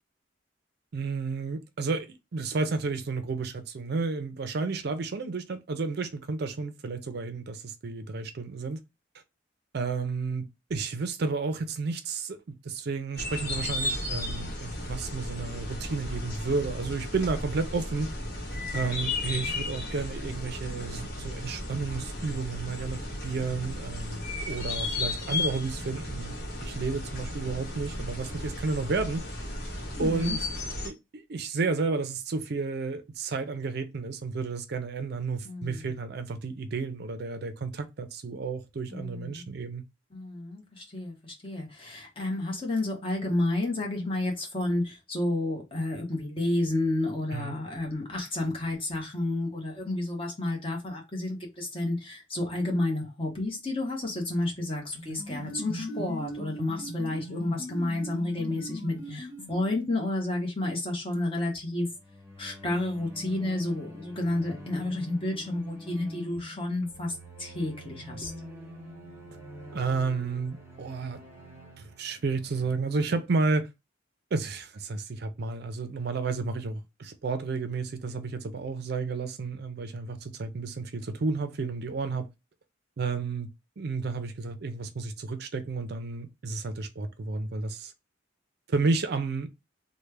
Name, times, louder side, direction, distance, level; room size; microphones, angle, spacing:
voice 1, 0.9-8.8 9.7-12.4 12.6-18.1 18.7-29.2 30.0-30.5 30.8-39.8 47.3-47.6 69.7-71.2 71.8-73.7 74.3-82.3 83.0-83.5 83.8-87.9 88.7-89.5, right 4 dB, 55° right, 0.5 m, -32 dB
sound 1, 13.2-30.9, left 2 dB, 55° left, 1.2 m, -34 dB
voice 2, 30.0-30.4 35.4-35.9 38.9-39.4 40.1-61.9 62.4-68.3, left 2 dB, 30° left, 1.0 m, -31 dB
sound 2, 54.9-59.8, left 1 dB, 75° left, 1.1 m, -39 dB
sound 3, 61.8-72.8, equal, 10° right, 1.1 m, -45 dB
3.2 x 2.2 x 3.2 m
head